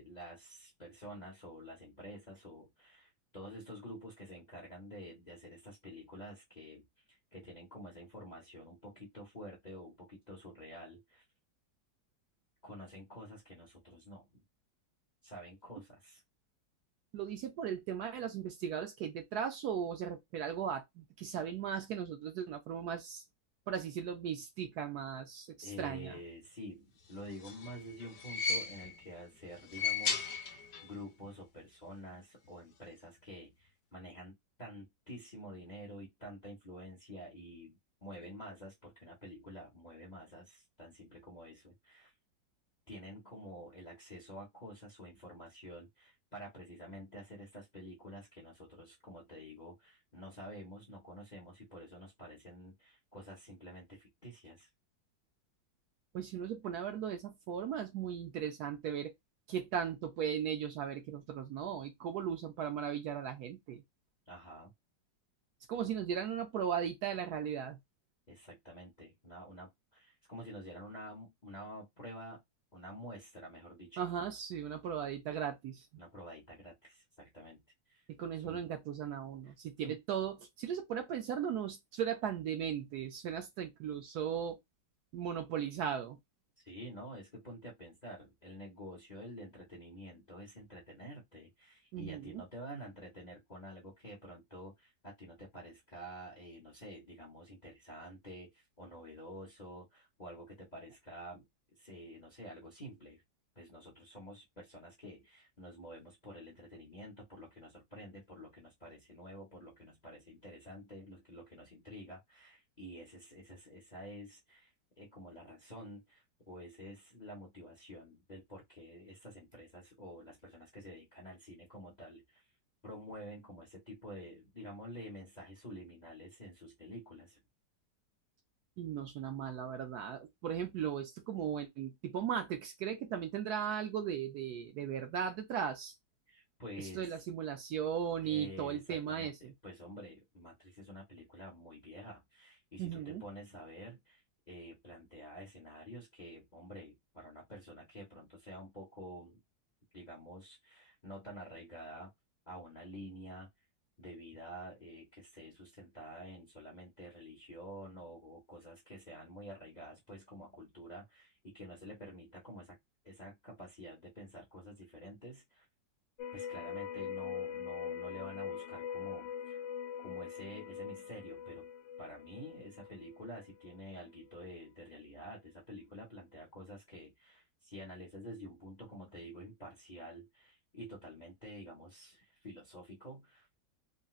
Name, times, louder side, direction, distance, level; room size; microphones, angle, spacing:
voice 1, 0.0-6.9 7.3-11.2 12.6-14.4 15.2-16.2 25.6-42.1 42.9-54.7 64.3-64.7 68.3-72.4 72.7-74.0 76.0-77.6 77.9-78.0 78.4-78.7 79.8-80.0 86.6-101.5 101.8-103.2 103.6-114.7 115.0-122.4 122.8-127.4 136.3-137.1 138.2-144.2 144.5-149.4 149.9-152.1 152.5-153.5 154.0-162.8 163.0-165.6 166.3-169.6 170.0-171.7 172.0-183.5, equal, 35° left, 0.7 m, -49 dB
voice 2, 17.1-23.2 23.7-26.2 56.1-59.1 59.5-63.8 65.7-67.8 74.0-75.9 78.1-84.6 85.1-86.2 91.9-92.4 128.8-135.9 136.9-139.5 142.8-143.2, right 8 dB, 70° right, 1.0 m, -37 dB
sound 1, 27.2-29.1 29.6-31.0 31.2-31.3 32.4-32.5, left 5 dB, 60° left, 1.0 m, -36 dB
sound 2, 166.2-173.9 174.3-174.4, left 8 dB, 85° left, 1.3 m, -42 dB
3.9 x 2.2 x 2.4 m
omnidirectional pair, 2.0 m